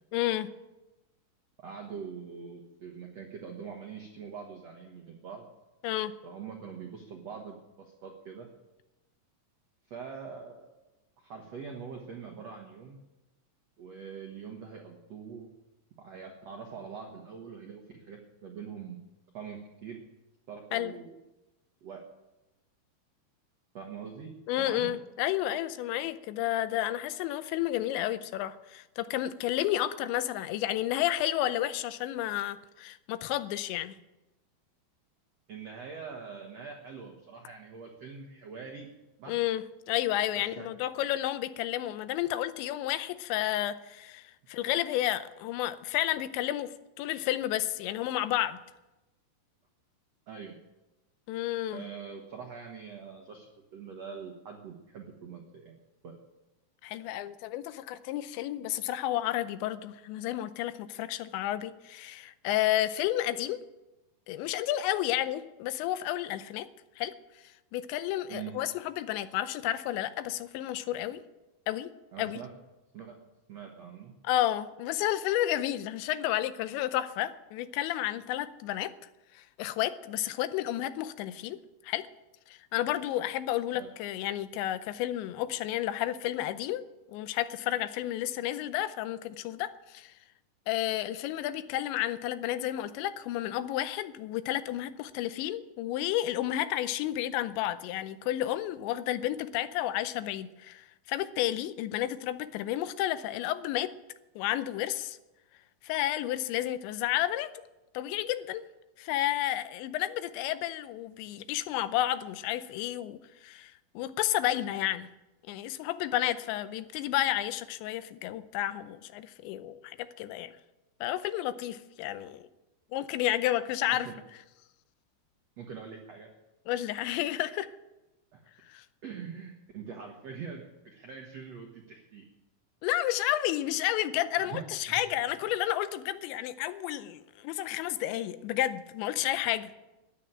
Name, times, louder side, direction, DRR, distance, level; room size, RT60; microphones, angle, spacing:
voice 1, 0.1-0.5 5.8-6.1 20.7-20.9 24.5-34.0 39.3-48.6 51.3-51.8 56.8-63.6 64.3-66.7 67.0-67.1 67.7-71.2 71.7-71.9 72.2-72.4 74.2-78.9 79.3-81.6 81.8-82.1 82.5-90.1 90.7-103.9 104.4-105.2 105.8-107.5 107.9-108.6 109.0-115.1 115.5-120.6 121.0-122.5 122.9-124.1 126.7-127.7 128.7-128.9 132.8-139.7, left 13 dB, 90° left, 13 dB, 3.0 m, -31 dB
voice 2, 1.6-5.5 6.2-8.5 9.9-10.7 11.2-13.0 13.8-15.5 16.0-19.0 19.3-20.0 20.5-21.1 21.8-22.0 23.7-24.3 24.6-25.0 35.5-38.9 39.2-39.4 40.3-40.7 40.9-41.1 46.1-46.2 50.3-50.6 51.7-55.7 56.0-56.2 68.3-68.6 72.1-72.5 72.9-73.2 73.5-74.1 83.7-83.9 123.9-124.1 125.6-126.3 128.3-128.4 129.0-132.2 134.3-135.0 135.4-135.5, right 6 dB, 75° right, 1 dB, 1.5 m, -43 dB
12.5 x 10.0 x 8.9 m, 1.0 s
omnidirectional pair, 5.0 m